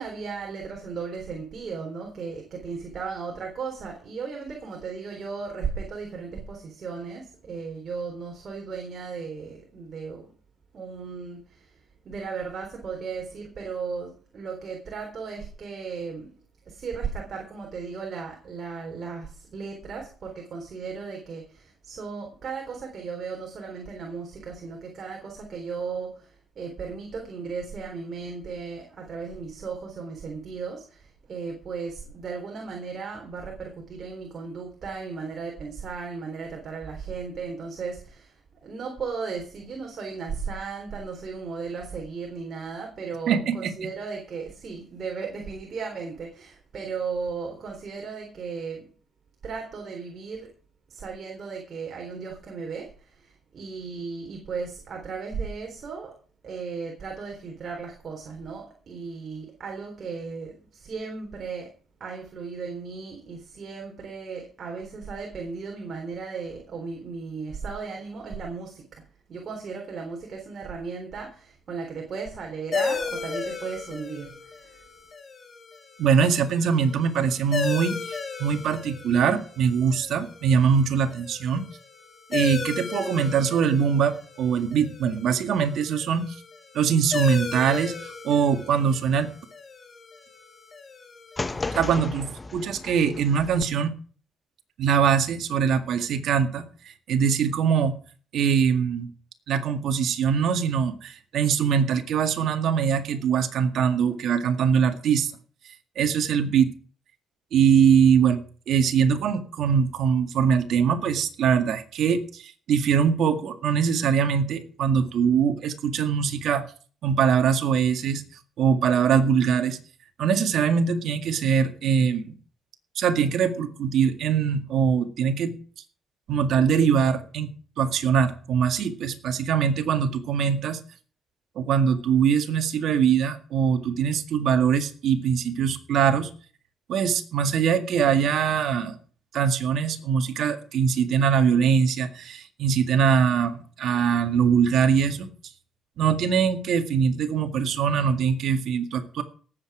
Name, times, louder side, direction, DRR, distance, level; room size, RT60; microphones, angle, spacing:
voice 1, 0.0-10.3 10.7-16.4 16.7-48.9 49.4-50.5 50.9-56.2 56.4-61.7 62.0-69.0 69.3-74.8, right 5 dB, 50° right, 2 dB, 3.7 m, -36 dB
voice 2, 43.3-43.7 76.0-78.0 78.4-81.6 82.3-86.3 86.7-88.0 88.2-89.3 91.8-93.9 94.8-98.0 98.3-99.1 99.5-105.3 106.0-106.7 107.5-116.7 117.0-118.2 118.6-119.8 120.2-122.3 123.0-125.6 126.3-130.8 131.6-136.3 136.9-138.9 139.3-145.3 146.0-149.2, right 7 dB, 75° right, 6 dB, 1.9 m, -22 dB
sound 1, 72.7-91.9, left 4 dB, 40° left, 2.5 m, -35 dB
sound 2, 91.4-93.6, left 3 dB, 25° left, 1.2 m, -34 dB
18.5 x 8.3 x 4.9 m, 0.42 s
cardioid pair, 90°, 0 cm